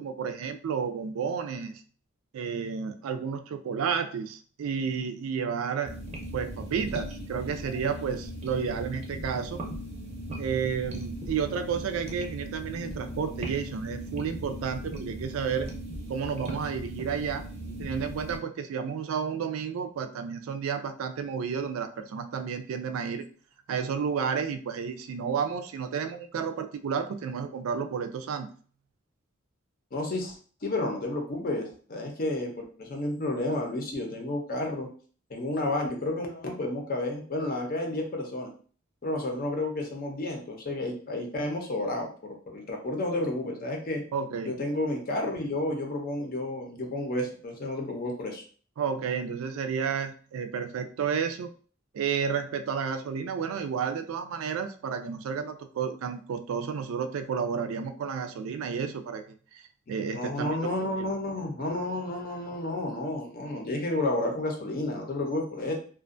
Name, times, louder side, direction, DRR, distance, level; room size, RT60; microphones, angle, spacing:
voice 1, 0.0-1.7 2.3-5.9 6.3-9.6 10.4-15.7 16.1-17.5 17.8-23.2 23.7-28.5 44.1-44.5 48.8-51.5 51.9-59.2 59.5-59.6 59.9-60.6 61.0-61.1, right 6 dB, 85° right, 8 dB, 0.3 m, -31 dB
sound 1, 5.8-18.4, right 1 dB, 30° right, 0.5 m, -38 dB
voice 2, 29.9-30.3 30.6-34.9 35.3-38.5 39.0-44.0 44.5-48.4 60.1-65.7, left 1 dB, 45° left, 2 dB, 0.6 m, -31 dB
2.4 x 2.2 x 2.5 m, 0.42 s
head